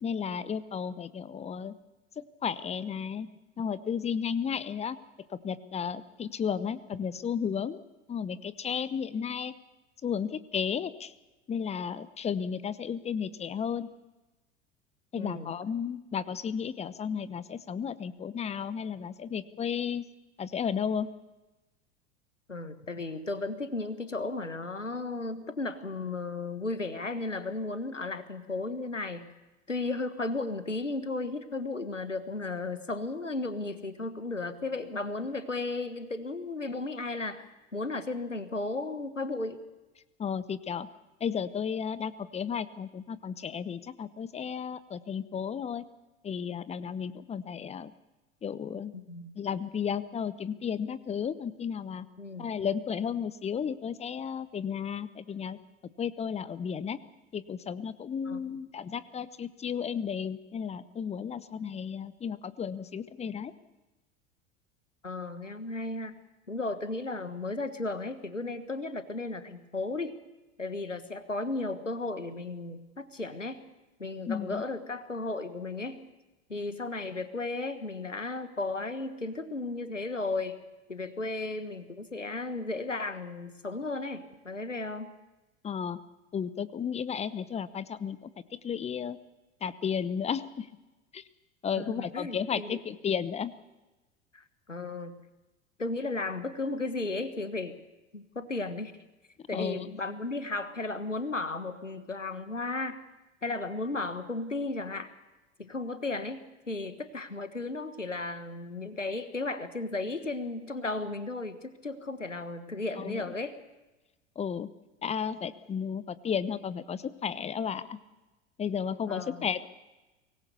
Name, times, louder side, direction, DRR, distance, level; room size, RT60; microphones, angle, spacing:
voice 1, 0.0-1.7 2.2-3.3 3.6-5.0 5.3-7.8 8.1-9.5 10.0-11.1 11.5-13.9 15.1-20.1 20.4-21.1 40.2-40.9 41.2-45.8 46.2-47.9 48.4-48.9 49.3-52.1 52.4-55.6 56.0-57.0 57.3-63.5 74.3-74.6 85.6-86.0 86.3-88.3 88.6-89.2 89.6-90.7 91.1-91.2 91.6-93.5 99.4-99.9 113.0-113.3 114.4-114.7 115.0-118.0 118.6-119.7, left 7 dB, 15° left, 17 dB, 0.9 m, -33 dB
voice 2, 15.1-15.5 22.5-29.3 29.7-37.4 37.7-39.6 48.9-49.3 52.2-52.5 58.2-58.4 65.0-66.2 66.5-70.2 70.6-73.6 74.0-76.1 76.5-80.6 80.9-85.1 91.8-92.8 94.3-95.2 95.8-97.8 98.1-98.9 99.5-103.0 103.4-105.1 105.6-113.5 119.1-119.5, left 2 dB, 85° left, 12 dB, 1.5 m, -35 dB
24.0 x 19.5 x 7.0 m, 1.1 s
figure-of-eight pair, 80°, 36 cm